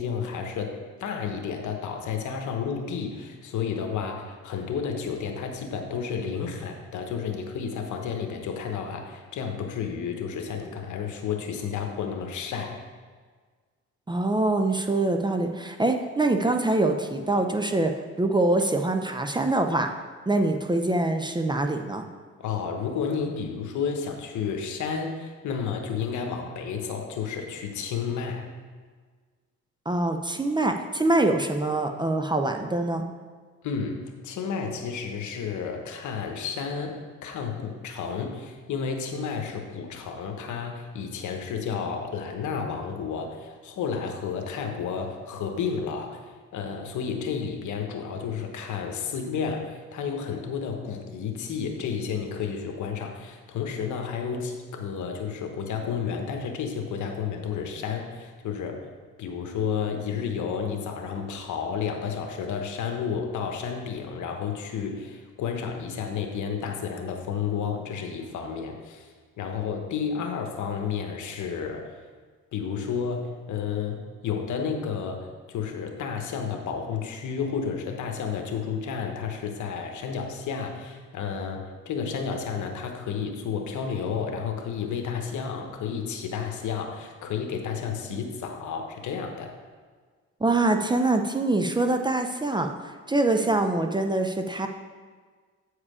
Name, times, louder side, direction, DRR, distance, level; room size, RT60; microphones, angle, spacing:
voice 1, 0.0-12.8 22.4-28.5 33.6-58.9 59.2-69.1 69.4-71.9 72.5-89.6, left 6 dB, 75° left, 4 dB, 1.1 m, -31 dB
voice 2, 14.1-19.9 20.3-22.0 29.9-33.0 90.4-92.7 93.1-94.7, right 2 dB, 15° right, 5 dB, 0.5 m, -24 dB
8.3 x 4.9 x 4.9 m, 1.5 s
cardioid pair, 90°, 30 cm